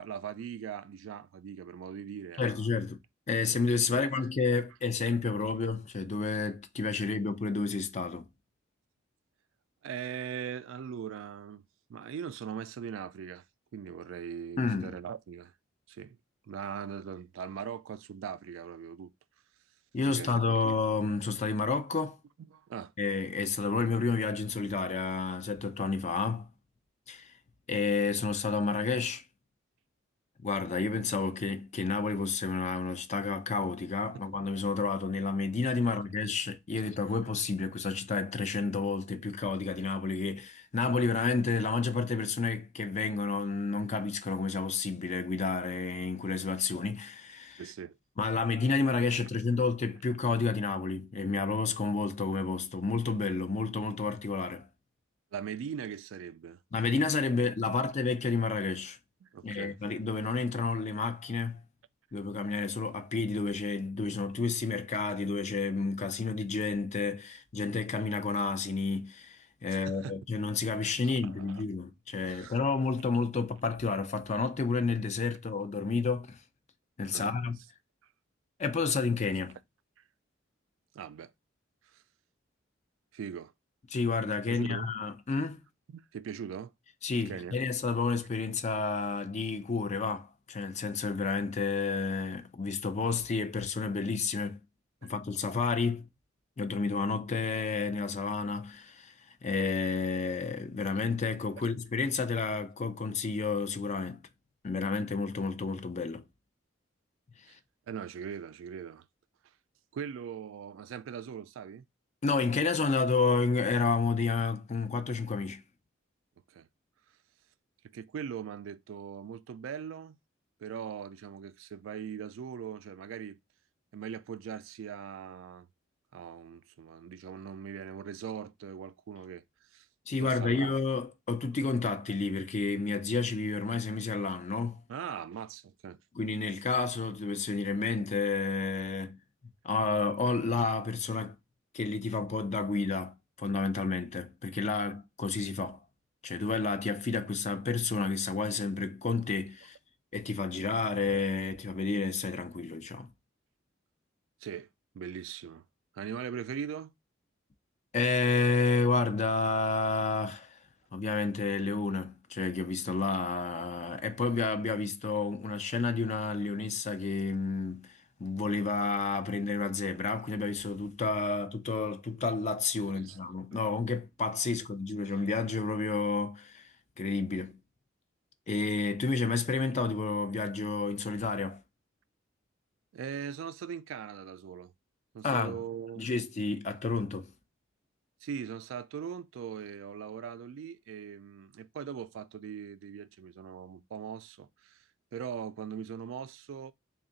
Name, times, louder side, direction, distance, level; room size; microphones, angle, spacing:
voice 1, 0.0-2.7 3.8-4.1 7.0-7.1 9.8-11.6 11.9-13.4 13.7-15.5 15.9-16.2 16.5-19.1 20.1-20.5 22.5-22.9 47.6-48.0 55.3-56.6 57.6-57.7 59.2-59.8 69.7-70.1 71.0-71.6 72.3-72.6 77.1-77.4 80.9-81.3 81.9-82.0 83.1-83.5 84.5-84.9 85.9-86.7 87.2-87.6 95.0-95.1 107.9-109.1 109.9-111.8 116.5-116.7 117.9-120.2 120.6-123.4 123.9-125.7 126.1-129.4 129.7-129.9 130.2-130.7 134.9-136.0 154.4-154.7 154.9-155.6 155.9-156.9 172.9-173.2 173.5-173.6 182.9-184.7 185.1-186.1 188.2-194.8 195.1-196.7, right 8 dB, 85° right, 0.3 m, -40 dB
voice 2, 2.4-3.0 3.3-8.3 14.6-14.9 19.9-22.2 23.0-26.5 27.1-27.3 27.7-29.2 30.4-47.6 48.2-54.7 56.7-59.0 59.4-61.6 62.1-76.4 77.0-77.6 78.6-79.6 83.9-85.6 87.0-94.6 95.0-96.1 96.6-99.1 99.4-104.2 104.6-106.3 112.2-115.6 130.1-134.8 136.2-139.2 139.6-141.4 141.7-145.8 146.2-149.8 150.1-153.1 157.9-160.6 160.9-167.9 168.2-176.6 177.0-177.6 178.5-181.6 185.2-185.6 186.0-187.3, left 4 dB, 35° left, 0.4 m, -30 dB
3.5 x 2.4 x 3.8 m
head